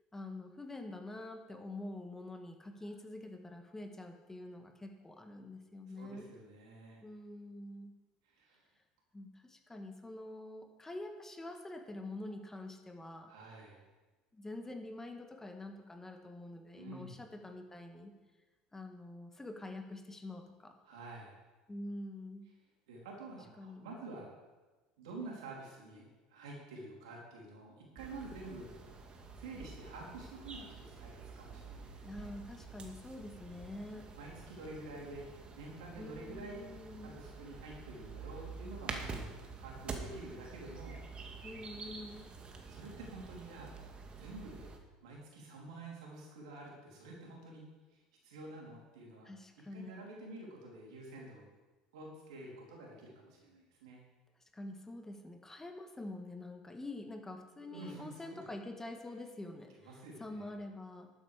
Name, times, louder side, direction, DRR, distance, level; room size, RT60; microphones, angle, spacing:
voice 1, 0.1-6.3 7.0-7.9 9.1-13.3 14.3-18.1 18.7-20.8 21.7-22.5 23.6-23.9 32.0-34.1 36.0-37.2 41.4-42.3 49.2-50.0 54.5-61.1, left 2 dB, 15° left, 5 dB, 1.7 m, -46 dB
voice 2, 5.9-7.0 8.3-8.6 13.3-13.8 16.7-17.2 20.8-21.4 22.9-24.3 25.0-28.8 29.4-32.3 34.2-35.3 35.5-36.6 37.0-41.0 42.7-43.7 44.1-44.7 45.0-49.3 49.7-51.5 51.9-54.0 57.5-58.5 59.8-60.6, right 2 dB, 85° right, -2 dB, 3.9 m, -49 dB
sound 1, 28.0-44.8, right 4 dB, 35° right, 2.0 m, -48 dB
12.0 x 9.1 x 5.1 m, 1.2 s
hypercardioid pair, 80°, 3 cm